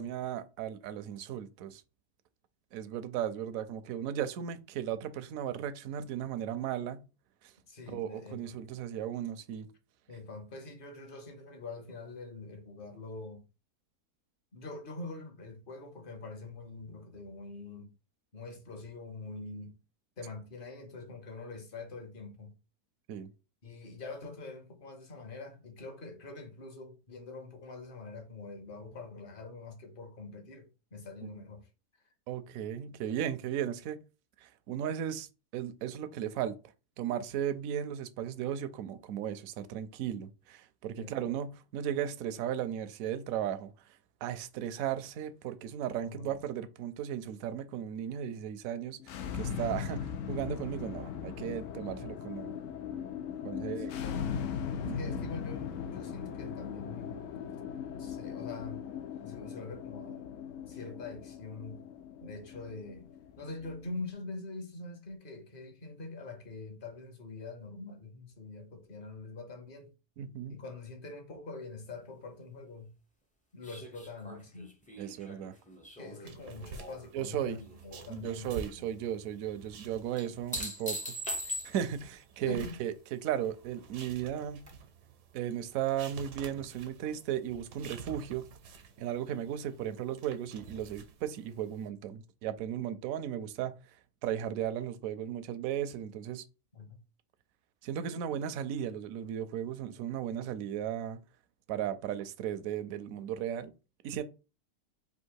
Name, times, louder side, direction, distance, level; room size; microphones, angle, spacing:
voice 1, 0.0-1.8 2.7-7.0 7.9-9.7 23.1-23.3 32.3-34.0 34.4-35.3 35.5-36.6 37.0-43.7 44.2-52.5 53.4-53.9 54.8-55.0 70.2-70.6 75.0-75.5 77.1-77.6 78.1-81.1 81.6-84.7 85.3-88.4 89.0-93.7 94.2-96.4 97.8-101.2 101.7-103.7 104.0-104.2, right 10 dB, 70° right, 0.9 m, -36 dB
voice 2, 7.7-8.6 10.1-13.4 14.5-17.9 18.3-19.8 20.2-22.6 23.6-31.7 41.0-41.3 46.0-46.4 49.6-49.8 53.6-54.5 54.9-57.1 57.9-58.9 59.2-60.3 60.7-61.9 62.2-63.1 63.4-69.9 70.5-72.9 73.5-74.7 76.0-78.9 82.5-82.8 96.7-97.0, left 3 dB, 40° left, 0.9 m, -44 dB
sound 1, 49.0-64.0, left 7 dB, 70° left, 0.8 m, -39 dB
sound 2, 73.6-77.1 77.5-78.1 80.2-82.1 84.6-84.7, equal, 10° left, 0.3 m, -40 dB
sound 3, 76.2-91.9, right 6 dB, 90° right, 1.4 m, -50 dB
3.6 x 2.7 x 4.5 m
omnidirectional pair, 1.7 m